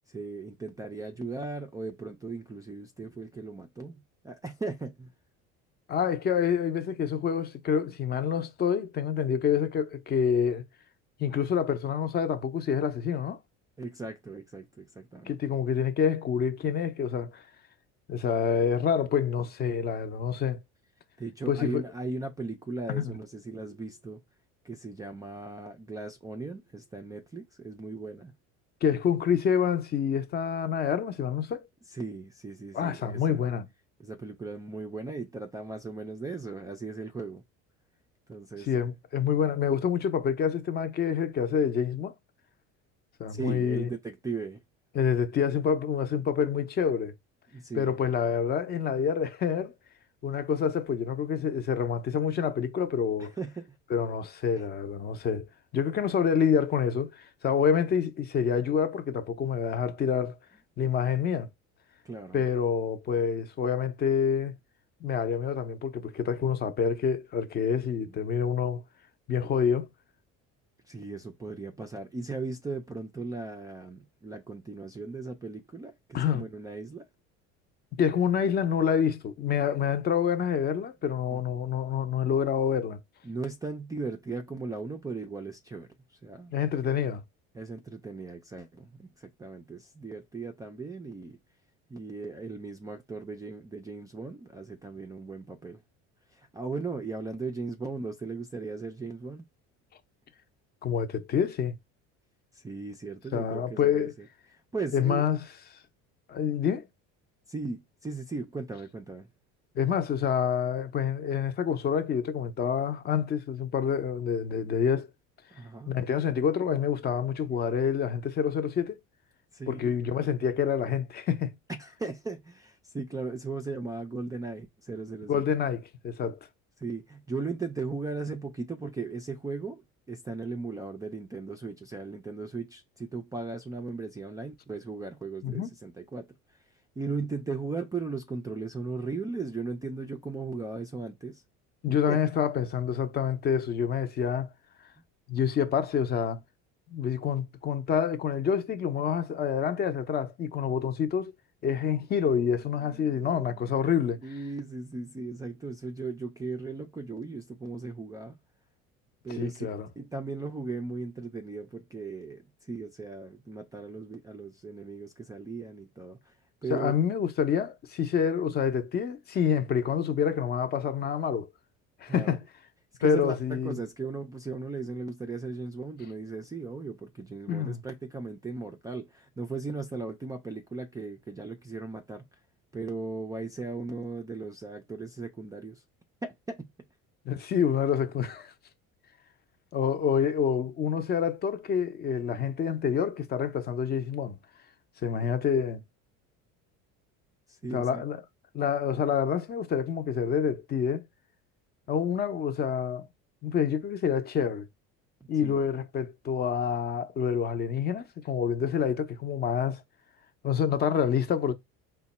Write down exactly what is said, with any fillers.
¿Se intentaría ayudar o de pronto inclusive usted fue el que lo mató? Ah, es que a veces- hay veces que esos juegos, creo, si mal no estoy, tengo entendido que hay veces que, que incluso la persona no sabe tampoco si es el asesino, ¿no? Exacto, exacto, Que exactamente. te- como que tiene que descubrir quién es, que, o sea, o sea, es raro, pues no sé, la verdad, no sé. De hecho, Pues sí hay fue. una, hay una película de eso, no sé si la has visto, que se llama Glass Onion, está en Netflix, es muy buena. Que es con Chris Evans y esta Ana de Armas, si mal no sé. Sí, sí, sí, Ah, sí, esa es muy esa, buena. esa película es muy buena y trata más o menos de eso, así es el juego. Sí, Entonces, es, es muy buena. Me gusta mucho el papel que hace este man que es el que hace de James Bond. O sea, sí, el muy. detective, El detective hace un papel, hace un papel muy chévere. Pero sí, pues la verdad, en la vida real, una cosa hace, pues yo no creo que se, se romantiza mucho en la película, pero, pero no sé, la verdad, no sé. Yo creo que no sabría lidiar con eso. O sea, obviamente y, y sería ayudar porque tampoco me va a dejar tirar la imagen mía. claro, Pero pues obviamente me daría miedo también porque pues qué tal que uno sabe al que, al que es y termine uno bien jodido. sí, eso podría pasar. ¿Y se ha visto de pronto la, la continuación de esa película, que es como en una isla? Que es como una isla, no la he visto. Me ha, me ha entrado ganas de verla, pero no, no, no, no, no he logrado verla. No es tan divertida como la uno, pero igual es chévere. O sea, Es entretenida. es entretenida, exacto. Exactamente. Es divertida también y, y eh, el mismo actor de James, de James Bond hace también un buen papel. Ah, bueno, y hablando de James Bond, ¿a usted le gustaría ser James Bond? Como detective, sí. Sí, O cierto, yo creo sea, que eso debe pues, ser. Pues, es eh, más. Ay, dime. sí, sí, sí, sí, cuéntame, cuéntame. Es más, o sea, pues en, en esta consola que yo te comentaba antes, hace un par de, de, de- de días, Ajá, la Nintendo sesenta y cuatro, a mí me gustaba mucho jugar el Agente cero cero siete sí. porque yo me sentía que era el agente. Sí, claro, ese juego se llamaba GoldenEye cero cero Golden siete. Nike, exacto. Sí, yo lo intenté jugar hace poquito porque ese juego está en el emulador de Nintendo Switch. O sea, el Nintendo Switch, si tú pagas una membresía online, puedes jugar juegos de Ujú. sesenta y cuatro. Y lo intenté jugar, pero los controles son horribles. Yo no entiendo yo cómo jugaba eso antes. Yo también estaba pensando exactamente eso. Yo me decía, yo decía, parce, o sea, ves, con, con, tal- con el joystick lo muevo hacia adelante y hacia atrás, y con los botoncitos es en giro, y eso no es así, no, una cosa horrible. Sí, sí, sí, sí, exacto. Eso yo, yo quedé re loco. Yo, uy, ¿esto cómo se jugaba? Pero Sí, sí, claro. y también lo jugué muy entretenido porque, sí, o sea, matar a los, vi- a los enemigos que salían y todo. O sea, a mí Pero me gustaría sí ser, o sea, detective, siempre y cuando supiera que no me va a pasar nada malo. claro. Es que esa es Pero la, la cosa, sí, es que uno, pues, si a uno le dicen le gustaría ser James Bond, uno dice sí, obvio, porque James Bond es prácticamente inmortal. No fue sino hasta la última película que, que ya lo quisieron matar, pero ahí sea uno de los actores secundarios. sí, uno de los secu- o, o, o uno sea el actor que el agente anterior que está reemplazando a Jason Bond. O sea, imagínate, o Sí, sea, la, exacto. la- la- o sea, la verdad sí me gustaría como que ser detective. O una, o sea, pues yo creo que sería chévere. Y lo Sí, de respecto a lo de los alienígenas, como volviendo a ese ladito que es como más, no sé, no tan realista,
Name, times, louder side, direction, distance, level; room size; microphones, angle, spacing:
voice 1, 0.1-5.1 13.8-15.4 21.2-24.2 24.6-28.3 31.9-33.4 34.0-37.4 38.3-38.8 43.3-44.6 47.5-48.0 53.2-53.8 62.0-62.4 68.0-68.1 70.9-77.1 81.3-81.4 83.2-86.6 87.5-91.4 91.9-95.8 96.3-99.4 102.5-104.3 104.7-105.3 107.5-109.3 115.5-116.0 119.5-119.9 121.7-125.4 126.8-136.6 137.0-141.4 142.1-142.2 150.6-150.7 152.8-153.9 154.2-158.4 159.2-159.7 160.0-166.4 166.6-166.9 172.1-172.4 173.0-182.3 182.7-185.8 186.2-186.7 197.5-198.0 205.2-205.6, right 3 dB, 10° right, 0.4 m, -37 dB
voice 2, 5.9-10.6 11.2-13.4 15.3-17.4 18.1-20.6 21.5-21.8 22.9-23.1 28.8-31.7 32.7-33.7 38.7-42.1 43.2-43.9 44.9-47.1 47.8-49.7 50.2-53.3 53.9-55.5 55.7-60.4 60.8-61.5 62.3-64.5 65.0-68.8 69.3-69.9 76.1-76.4 78.0-83.0 86.5-87.2 100.8-101.7 103.3-104.1 104.9-105.4 106.3-106.8 109.8-115.1 115.9-119.0 119.7-121.5 125.3-125.8 126.0-126.4 135.4-135.7 141.8-144.5 145.3-146.4 146.9-151.3 151.6-154.2 159.4-159.9 166.7-171.5 172.0-172.4 173.0-173.8 177.5-177.8 187.3-188.5 189.7-194.4 195.0-195.8 197.7-198.2 198.5-201.0 201.9-203.1 203.4-204.6 205.3-209.8 210.4-211.5, left 7 dB, 30° left, 0.6 m, -27 dB
4.6 x 2.2 x 4.1 m
cardioid pair, 145°, 31 cm